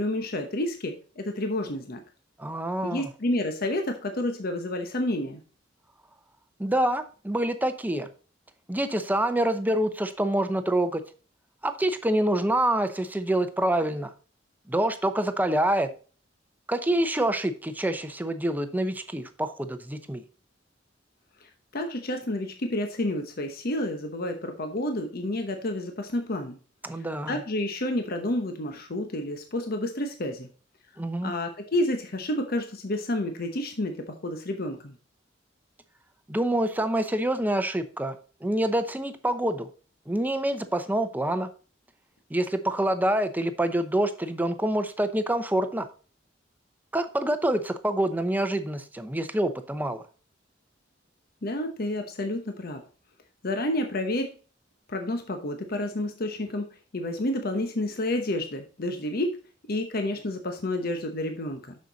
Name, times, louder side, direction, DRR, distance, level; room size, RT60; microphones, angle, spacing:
voice 1, 0.0-2.0 2.8-5.4 21.4-26.6 26.9-30.5 31.2-34.9 51.4-52.8 53.4-54.3 54.9-56.7 56.9-59.4 59.7-61.6, left 1 dB, 55° left, 5 dB, 1.0 m, -30 dB
voice 2, 2.4-3.1 6.6-8.1 8.7-11.0 11.6-14.1 14.7-15.9 16.7-20.2 26.8-27.4 31.0-31.3 36.3-39.7 40.1-41.5 42.3-45.9 46.9-50.0, right 1 dB, 10° right, 9 dB, 0.7 m, -26 dB
6.6 x 6.5 x 4.1 m, 0.38 s
head